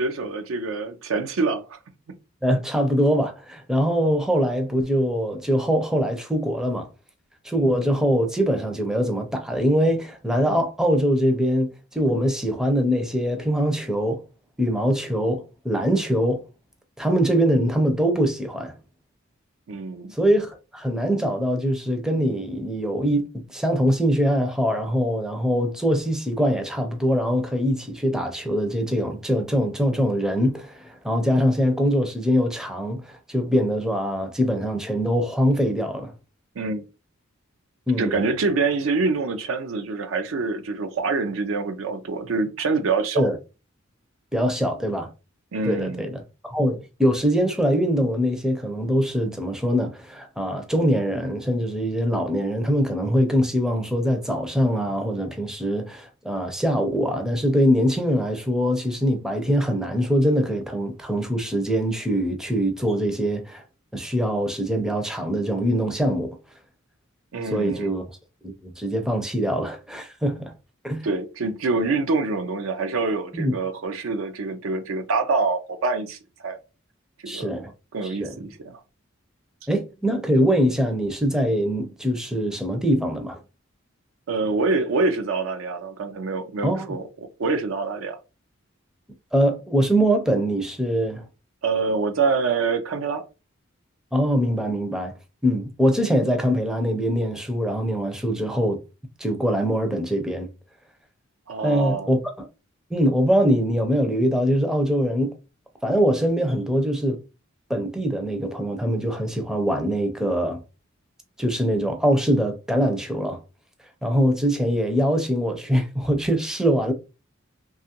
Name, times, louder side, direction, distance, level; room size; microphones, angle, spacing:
voice 1, 0.0-1.8 19.7-20.1 36.6-36.8 38.0-43.3 45.5-46.2 67.3-67.9 71.0-76.6 77.2-77.6 77.9-78.8 84.3-88.2 91.6-93.2 101.5-102.1, right 4 dB, 80° right, 0.5 m, -26 dB
voice 2, 2.4-6.9 7.4-14.2 14.6-16.4 17.0-18.7 20.1-36.1 37.9-38.2 43.1-43.4 44.3-45.1 45.7-63.6 63.9-66.3 67.5-68.0 68.6-70.5 70.8-71.0 73.3-73.5 77.3-77.7 78.0-78.3 79.7-83.4 86.6-87.0 89.3-91.2 94.1-95.1 95.4-98.8 99.2-100.5 101.6-102.5 102.9-105.4 105.8-107.2 107.7-110.6 111.4-113.4 114.0-116.9, equal, 5° right, 0.4 m, -23 dB
2.8 x 2.3 x 2.8 m
head